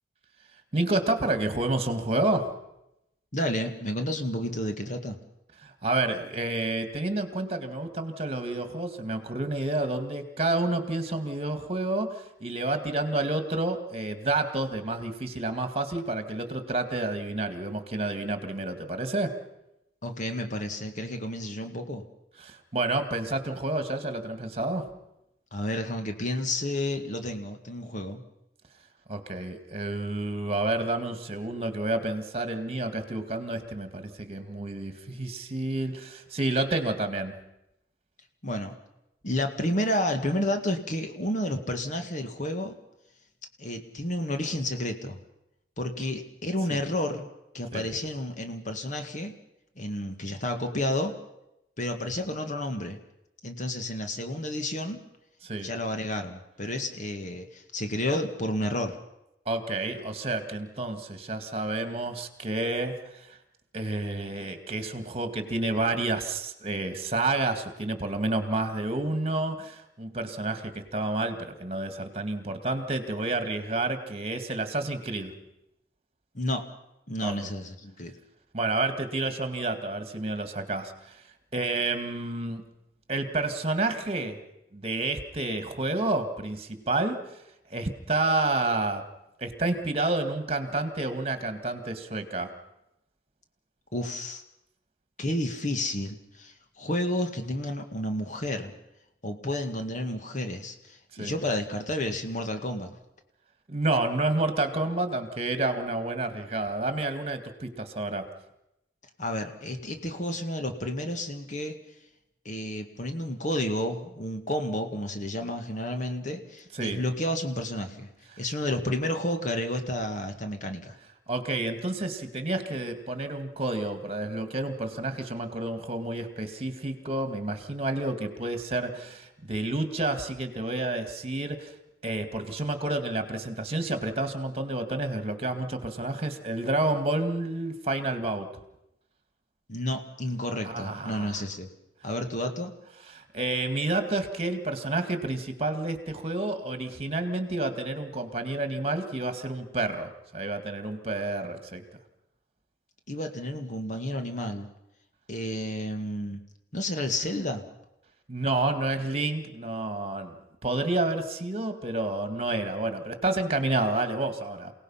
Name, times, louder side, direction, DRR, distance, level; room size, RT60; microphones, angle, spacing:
voice 1, 0.7-2.5 5.6-19.4 22.4-24.9 29.1-37.3 46.0-46.1 46.7-46.8 47.7-47.9 55.4-55.7 59.5-63.4 63.7-75.3 77.2-77.4 78.5-81.2 81.5-82.6 83.1-84.4 84.7-87.2 87.7-89.0 89.4-92.5 101.1-101.3 103.7-108.3 116.7-117.0 118.3-118.4 121.3-131.7 132.0-138.5 140.6-141.4 143.1-151.8 158.3-160.4 160.6-164.7, right 2 dB, 35° right, 8 dB, 2.2 m, -29 dB
voice 2, 3.3-5.2 20.0-22.0 25.5-28.2 38.4-38.8 39.2-42.8 43.6-45.2 45.8-47.3 47.5-49.3 49.8-51.1 51.8-53.0 53.4-55.0 55.6-59.0 76.3-76.6 77.1-78.2 93.9-94.4 95.2-98.7 99.2-102.9 109.2-111.8 112.5-118.1 118.4-121.0 139.7-141.7 142.0-142.7 153.1-154.7 155.3-156.4 156.7-157.6, left 1 dB, 45° left, 6 dB, 1.8 m, -31 dB
28.5 x 18.0 x 5.8 m, 0.86 s
head